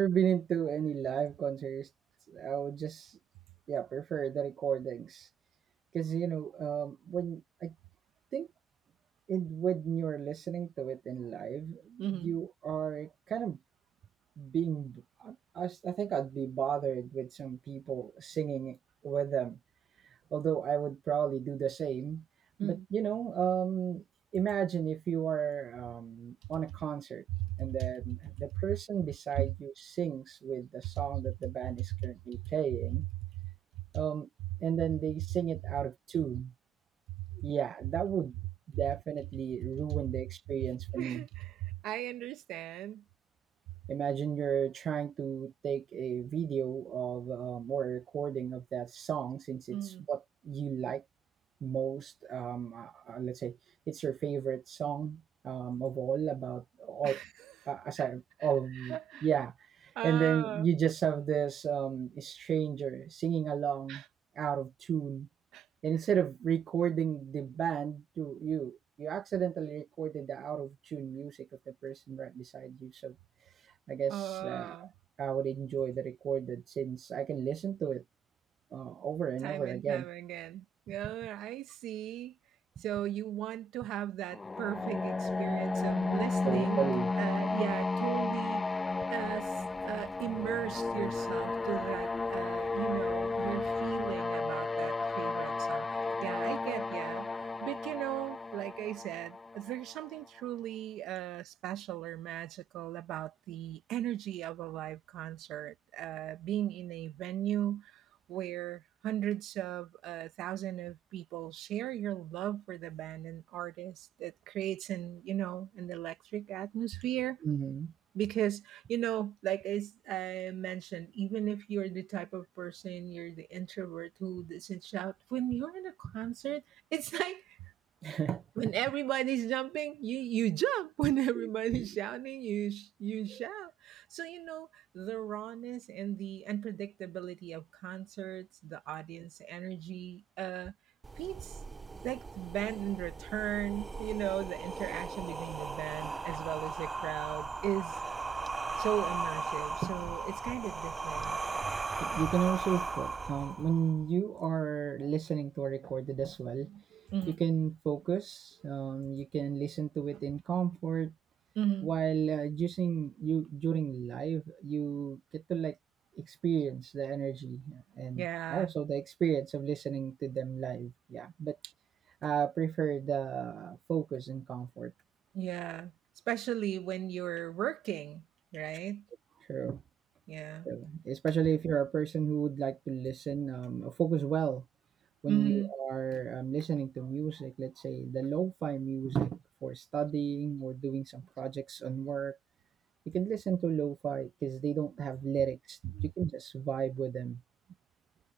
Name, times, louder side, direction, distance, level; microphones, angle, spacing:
voice 1, 0.0-1.9 2.3-3.2 3.7-5.3 5.9-7.7 8.3-8.5 9.3-13.6 14.4-18.8 19.0-19.6 20.0-22.2 22.6-24.0 24.3-27.2 27.6-33.0 33.9-34.3 34.6-36.5 37.4-38.4 38.7-41.2 43.9-51.0 51.6-57.2 57.7-64.0 64.4-65.3 65.8-73.1 73.4-74.9 75.2-78.0 78.7-80.1 81.0-81.1 86.4-87.1 117.4-117.9 128.0-128.4 131.4-131.5 131.7-131.9 133.3-133.4 149.8-149.9 152.0-156.7 157.3-161.1 161.8-165.8 166.2-168.2 168.5-171.6 172.2-174.9 179.4-179.8 180.6-184.6 185.2-192.4 193.1-197.4, right 8 dB, 70° right, 0.4 m, -34 dB
voice 2, 12.0-12.4 22.6-22.8 27.3-27.8 28.6-28.7 29.3-29.4 31.8-32.4 33.4-33.5 37.1-37.5 39.9-40.0 41.0-43.0 49.7-50.1 57.0-57.3 58.9-59.4 59.9-60.7 63.9-64.0 65.5-65.6 74.1-74.9 79.4-82.3 82.8-88.7 89.1-89.5 89.8-108.0 108.3-117.4 118.1-126.6 126.9-127.7 128.6-140.7 141.2-141.6 142.0-148.0 148.8-151.4 156.6-157.4 161.5-161.9 168.1-168.7 175.3-175.9 176.3-178.2 178.5-179.0 180.3-180.7 185.2-185.7 196.0-196.1, right 13 dB, 90° right, 1.3 m, -37 dB
sound 1, 84.3-100.1, left 3 dB, 35° left, 1.4 m, -33 dB
sound 2, 89.2-94.2, right 1 dB, 15° right, 2.4 m, -55 dB
sound 3, 141.0-154.0, right 4 dB, 40° right, 0.7 m, -38 dB
supercardioid pair, 60°, 0 cm